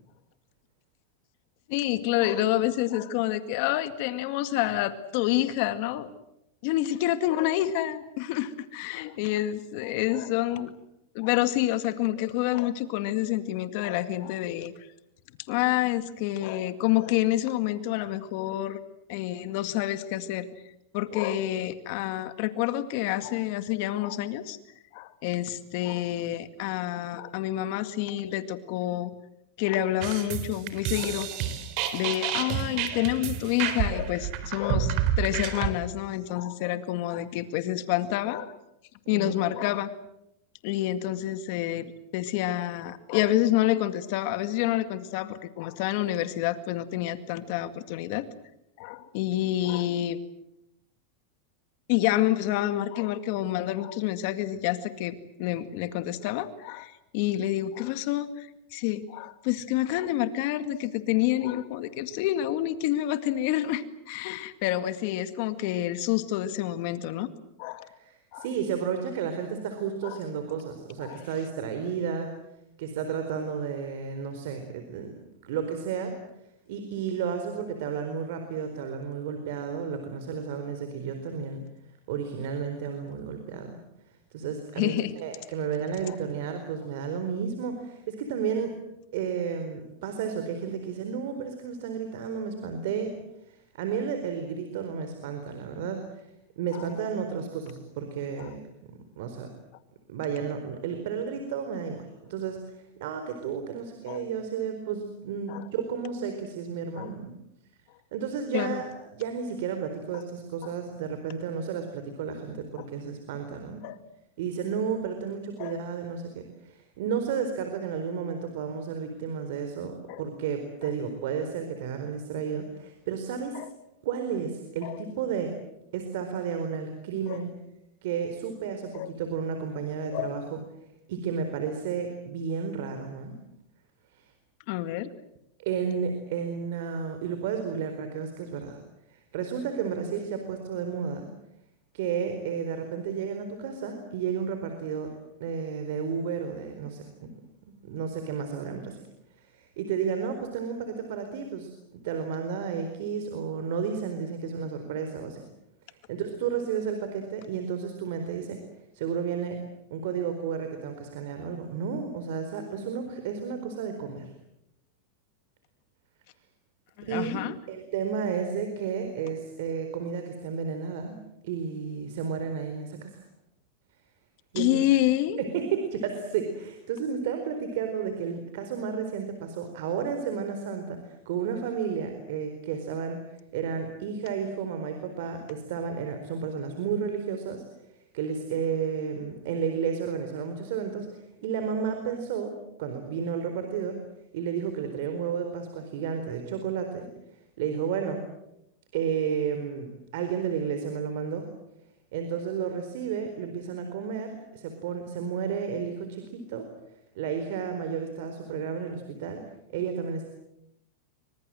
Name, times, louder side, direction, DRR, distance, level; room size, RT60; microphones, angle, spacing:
voice 1, 1.7-6.1 6.6-10.7 11.1-14.7 15.5-18.8 19.1-20.5 20.9-24.6 24.9-29.1 29.6-31.4 31.9-38.5 39.1-39.9 40.6-48.3 48.8-50.2 51.9-67.3 67.6-67.9 68.3-68.5 70.0-70.2 71.0-71.2 84.8-85.1 86.0-86.2 96.7-96.8 98.4-98.5 104.1-104.2 105.5-105.6 107.0-107.1 108.5-108.8 112.8-112.9 113.8-114.0 115.6-115.8 120.1-120.2 120.8-120.9 123.5-123.7 124.8-125.1 127.3-127.5 128.9-129.1 130.1-130.4 134.7-135.1 167.0-167.5 174.6-175.4, left 14 dB, 60° left, 11 dB, 2.0 m, -28 dB
sound 1, 30.0-35.7, right 10 dB, 50° right, 3.9 m, -29 dB
voice 2, 39.0-39.4 67.8-72.3 72.8-75.1 75.4-76.1 76.7-81.6 82.1-83.8 84.3-88.8 89.1-93.1 93.5-96.3 96.6-98.6 99.2-99.5 100.1-107.3 108.1-113.8 114.4-123.6 124.0-125.5 125.9-127.5 128.0-130.6 131.1-133.3 134.1-134.2 135.6-138.8 139.1-141.3 141.9-145.1 145.4-147.3 147.8-149.0 149.4-155.4 155.9-158.6 158.9-159.6 159.9-164.3 167.0-167.4 167.7-173.1 174.5-174.9 175.4-187.6 188.1-192.5 192.8-194.0 194.3-197.0 197.6-198.2 198.9-201.5 202.1-206.6 207.1-209.4 209.7-210.3, right 7 dB, 70° right, 7 dB, 4.3 m, -32 dB
26.0 x 25.0 x 7.8 m, 0.81 s
supercardioid pair, 135°, 0 cm